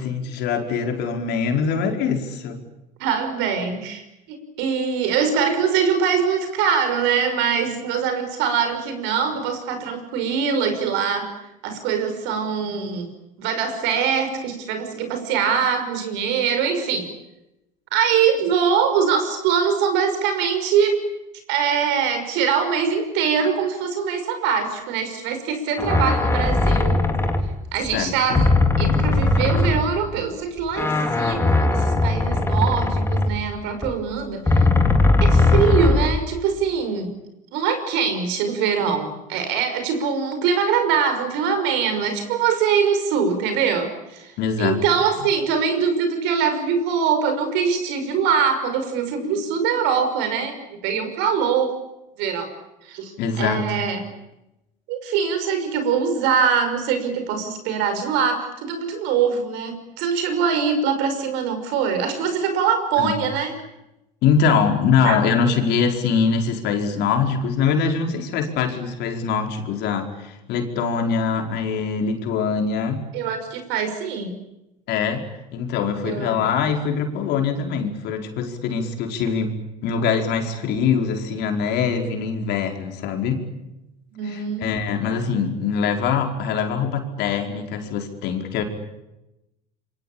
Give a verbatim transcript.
de geladeira, pelo menos eu mereço. Tá bem. E eu espero que não seja um país muito caro, né? Mas meus amigos falaram que não, que eu posso ficar tranquila, que lá as coisas são. Vai dar certo, que a gente vai conseguir passear com dinheiro, enfim. E vou, os nossos planos são basicamente é, tirar o mês inteiro como se fosse um mês sabático, né? A gente vai esquecer trabalho no Brasil. A gente Certo. tá indo para viver o verão europeu. Só que lá em cima, nesses países nórdicos, né, na própria Holanda, é frio, né? Tipo assim, não é quente no verão. É, é, tipo um clima agradável, um clima ameno. É tipo você aí no sul, entendeu? Exato. Então, assim, também duvido que eu levo de roupa. Eu nunca estive lá. Quando eu fui, eu fui pro sul da Europa, né? E peguei um calor no verão. Exato. É, enfim, não sei o que que eu vou usar, não sei o que que eu posso esperar de lá. Tudo é muito novo, né? Você não chegou aí lá pra cima, não foi? Acho que você foi pra Lapônia, né? Então, não, eu não cheguei assim nesses países nórdicos. Na verdade, eu não sei se faz parte dos países nórdicos, a Letônia, a eh, Lituânia. Eu acho que faz sim. É, então, eu fui pra lá e fui pra Polônia também. Foram tipo as experiências que eu tive em lugares mais frios, assim, na neve, no inverno, sabe? Hum. É, mas assim, leva, leva roupa térmica se você tem, porque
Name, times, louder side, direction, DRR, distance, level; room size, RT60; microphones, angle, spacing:
voice 1, 0.0-2.6 27.9-28.4 31.6-31.7 44.4-44.8 53.2-53.7 63.0-63.2 64.2-73.0 74.9-75.2 75.5-79.5 79.8-83.4 84.2-88.6, left 6 dB, 60° left, 4 dB, 4.9 m, -23 dB
voice 2, 3.0-4.0 4.3-11.4 11.6-13.1 13.4-17.1 17.9-21.0 21.5-27.0 27.7-28.4 28.8-34.7 35.2-37.1 37.5-44.3 44.6-50.6 50.8-51.8 52.2-52.5 52.8-54.0 54.9-63.5 65.0-65.2 73.1-74.3 76.0-76.4 84.1-84.7, right 6 dB, 65° right, 8 dB, 5.9 m, -23 dB
sound 1, 25.8-28.0 28.3-30.2 30.7-33.9 34.5-36.4, left 2 dB, 15° left, 3.7 m, -19 dB
27.0 x 24.5 x 8.8 m, 0.93 s
hypercardioid pair, 80°, 20 cm